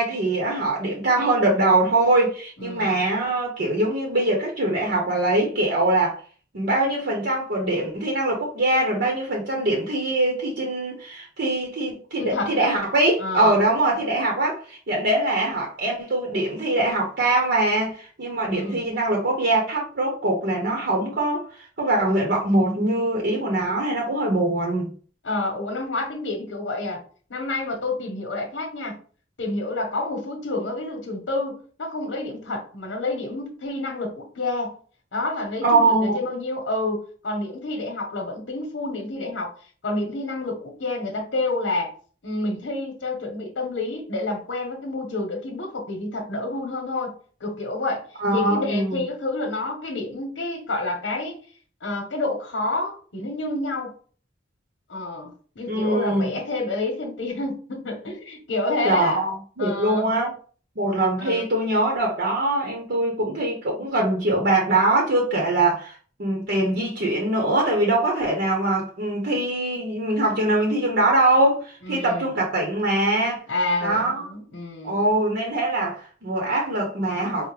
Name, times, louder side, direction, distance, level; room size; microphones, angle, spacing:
voice 1, 0.0-6.2 6.5-24.9 35.6-36.2 48.2-49.0 55.7-56.4 58.8-60.3 60.8-73.4 73.8-74.2 74.8-77.5, right 2 dB, 60° right, 0.8 m, -23 dB
voice 2, 2.6-2.9 12.2-12.9 13.2-13.6 18.5-18.8 25.2-27.0 27.3-29.0 29.4-34.8 35.1-39.5 39.8-41.9 42.2-47.1 47.4-48.1 48.3-51.4 51.8-53.9 54.9-59.3 59.6-60.2 61.2-61.4 71.8-72.3 73.5-75.0, left 2 dB, 90° left, 0.9 m, -29 dB
4.7 x 2.1 x 3.3 m
head